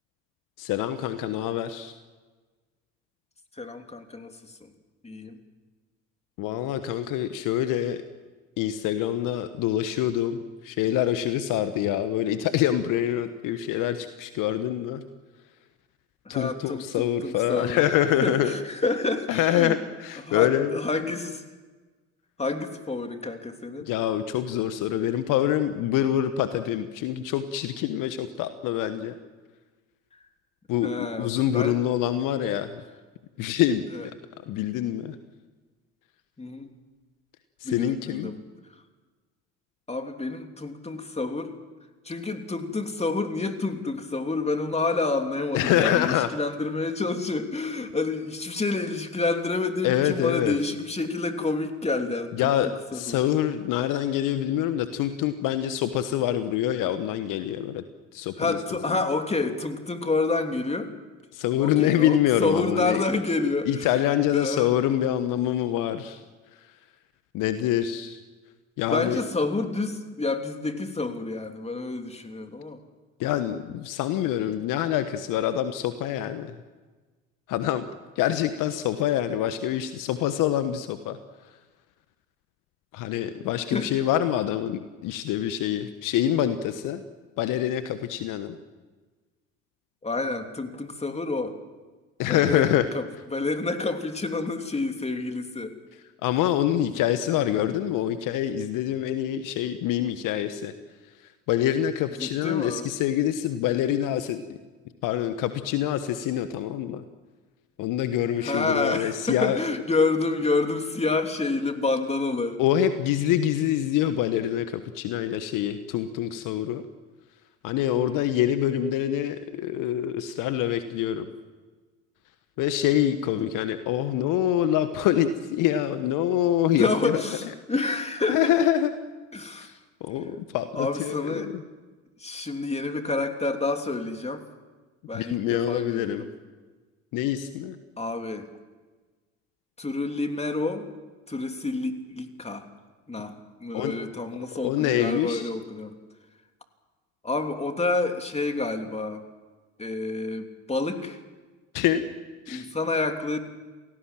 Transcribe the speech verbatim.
Selam kanka, ne haber? Selam kanka, nasılsın? İyiyim. Valla kanka şöyle Instagram'da dolaşıyordum. Şeyler aşırı sardı ya. Böyle İtalyan brain rot gibi şeyler çıkmış, gördün mü? Tuk Ha, tuk tuk tuk sahur tuk falan. sahur. Ha- Böyle hangisi hangisi favorin kanka senin? ya, çok zor soru. Benim favorim bır bır patapim. Çünkü çok çirkin ve çok tatlı bence. Bu Ha, uzun ben burunlu olan var ya. Bir şey evet. bildin mi? Hı, Senin bildim kim? bildim. Abi benim tuk tuk sahur. Çünkü tuk tuk sahur niye tuk tuk sahur? Ben onu hala anlayamadım yani. İlişkilendirmeye çalışıyorum. Hani hiçbir şeyle ilişkilendiremediğim Evet, için bana evet. değişik bir şekilde komik geldi yani tuk tuk Ya sahur. sahur nereden geliyor bilmiyorum da tung tung bence sopası var, vuruyor ya, ondan geliyor böyle, sopanın Ha, tu- sesi. ha okey. Tuk tuk oradan geliyor. Sahur Okey. ne O bilmiyorum sahur ama nereden geliyor? İtalyanca'da Ee, sahurun bir anlamı mı var? Nedir? Bence Yani sahur düz ya bizdeki sahur yani. Ben öyle düşünüyorum ama. yani sanmıyorum, ne alakası var, adam sopa yani. Adam gerçekten sopa yani, başka bir işte sopası olan bir sopa. Hani başka bir şey var mı adamın, işte bir şeyi? Şeyin manitası. Balerina Cappuccino'nun. Aynen tık tık sahur o. Balerina, kap Balerina Cappuccino'nun şeyi sevgilisi. Ama onun hikayesi var, gördün mü? O hikayeyi izlediğim en iyi şey meme hikayesi. Balerina Ciddi Cappuccino'nun mi? eski sevgilisi Balerina Ase pardon Cappuccino Asesino, tamam mı? Onu da görmüşsündür, Ha. böyle siyah. Gördüm gördüm siyah şeyli bandanalı. O hep gizli gizli izliyor Balerina Cappuccino ile şeyi, Tung Tung Saur'u. Hani orada yeni bölümlerini e, ısrarla bekliyorum. Ve şey komik, hani oh no la polizia no Ama yapıyor böyle. O abi patlatıyor sana beni. şimdi yeni bir karakter daha söyleyeceğim. Belki ilk Bilmiyor defa olabilirim. duyuyorum. Ne ismi? Abi Trullimero Trusilicana mı O, öyle tam nasıl o okunuyor galiba neymiş? öyle okunuyor. Abi o da şey galiba e, balık insan ayaklı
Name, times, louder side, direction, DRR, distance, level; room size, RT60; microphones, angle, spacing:
voice 1, 0.6-1.9 6.4-8.0 8.6-15.0 16.3-18.6 19.3-20.8 23.8-29.2 30.7-32.8 33.4-34.1 34.5-35.2 37.6-38.3 45.5-46.3 49.8-50.6 52.3-57.8 58.1-58.6 61.3-63.0 63.7-66.2 66.5-66.6 67.3-68.2 68.8-69.2 73.2-76.5 77.5-77.8 78.1-81.2 82.9-87.0 87.4-88.6 92.2-92.9 96.2-100.7 101.5-104.4 105.0-107.0 107.8-109.6 112.6-116.8 117.6-121.3 122.6-127.4 128.3-128.9 129.6-129.7 130.0-131.6 135.1-136.2 137.1-137.8 143.7-143.9 144.6-145.5 151.7-152.0 152.5-152.7, left 11 dB, 55° left, 10 dB, 1.4 m, -25 dB
voice 2, 3.6-4.5 5.0-5.4 16.3-17.8 18.2-19.8 20.2-21.4 22.4-23.9 30.8-31.8 33.9-34.0 36.4-36.7 37.6-38.4 39.9-41.5 42.0-46.1 46.3-52.5 52.9-53.2 58.4-60.9 61.6-63.9 64.3-64.7 68.9-72.8 83.7-83.9 90.0-91.6 92.3-92.6 92.9-93.0 93.3-95.7 102.2-102.9 108.4-112.6 118.0-118.3 123.4-123.5 126.8-128.5 129.3-129.7 130.8-131.5 132.2-134.4 135.1-136.3 138.0-138.5 139.8-140.9 141.3-142.6 143.1-145.9 147.2-149.2 149.8-151.2 152.5-153.4, left 3 dB, 15° left, 6 dB, 3.1 m, -28 dB
28.0 x 18.5 x 7.6 m, 1.3 s
figure-of-eight pair, 60°, 37 cm